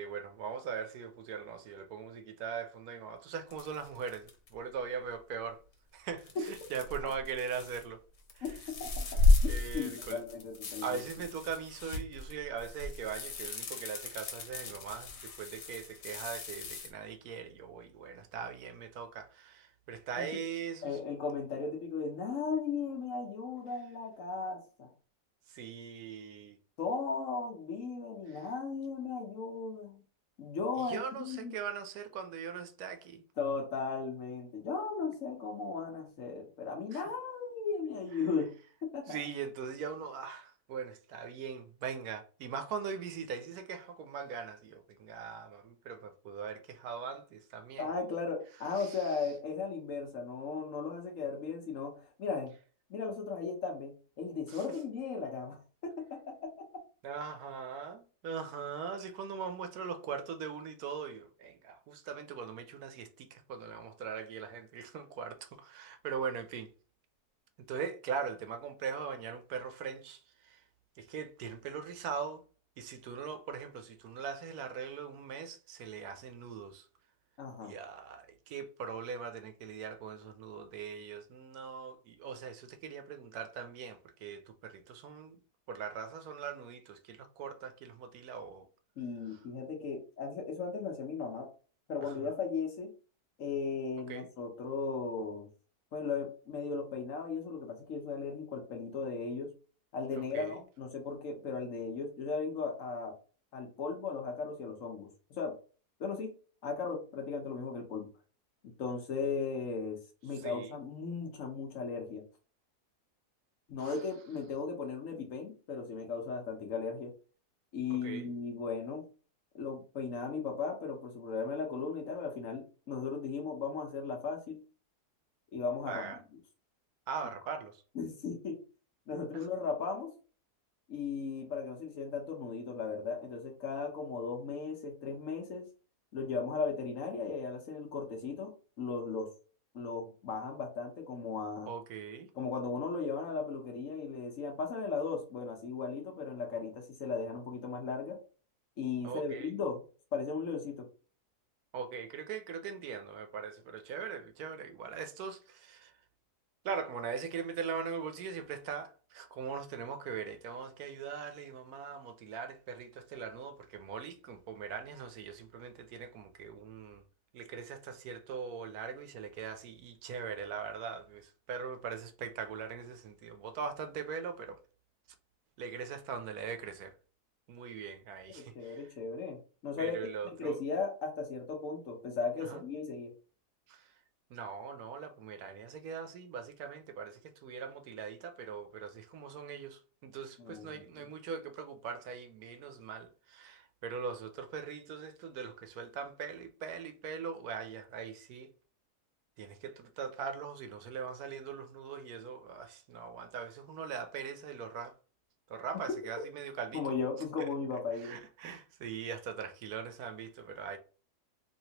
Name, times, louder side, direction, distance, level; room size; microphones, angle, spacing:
voice 1, 0.0-5.6 5.9-8.0 8.4-8.5 9.5-10.2 10.8-21.0 25.5-26.6 30.8-33.2 36.9-37.0 38.2-38.3 39.1-47.9 48.8-49.0 54.5-54.6 57.0-66.7 67.7-70.6 71.0-72.4 72.8-76.9 77.6-85.4 85.7-88.6 92.0-92.3 94.1-94.3 100.2-100.6 110.4-110.8 113.8-114.0 117.9-118.3 125.9-126.2 127.1-127.8 141.7-142.3 149.0-149.5 151.7-155.9 156.6-167.0 167.3-174.6 175.6-176.9 177.5-178.8 179.8-180.6 182.4-182.6 183.7-183.9 184.3-198.5 199.4-205.0 205.5-206.8 207.4-207.5 208.0-210.8, right 6 dB, 75° right, 1.0 m, -41 dB
sound 1, 3.5-4.5 6.2-7.8 8.2-16.9, left 2 dB, 85° left, 1.4 m, -33 dB
voice 2, 8.4-9.2 9.7-11.0 20.2-20.3 20.8-24.9 26.8-30.0 30.4-31.5 33.4-38.5 38.8-39.2 47.8-52.5 52.9-56.7 77.4-77.7 89.0-91.5 91.9-92.9 93.4-95.5 95.9-99.5 99.9-103.2 103.5-105.5 106.0-106.3 106.6-108.1 108.8-112.2 113.7-117.1 117.7-119.1 119.5-124.6 125.5-126.2 127.9-128.6 129.1-130.1 130.9-135.7 136.1-138.5 138.8-139.3 139.7-141.7 142.3-148.2 148.8-149.8 150.1-150.9 178.3-180.0 180.2-183.1 190.4-191.1 206.7-208.2, left 5 dB, 60° left, 1.0 m, -37 dB
3.2 x 2.8 x 2.8 m
omnidirectional pair, 1.7 m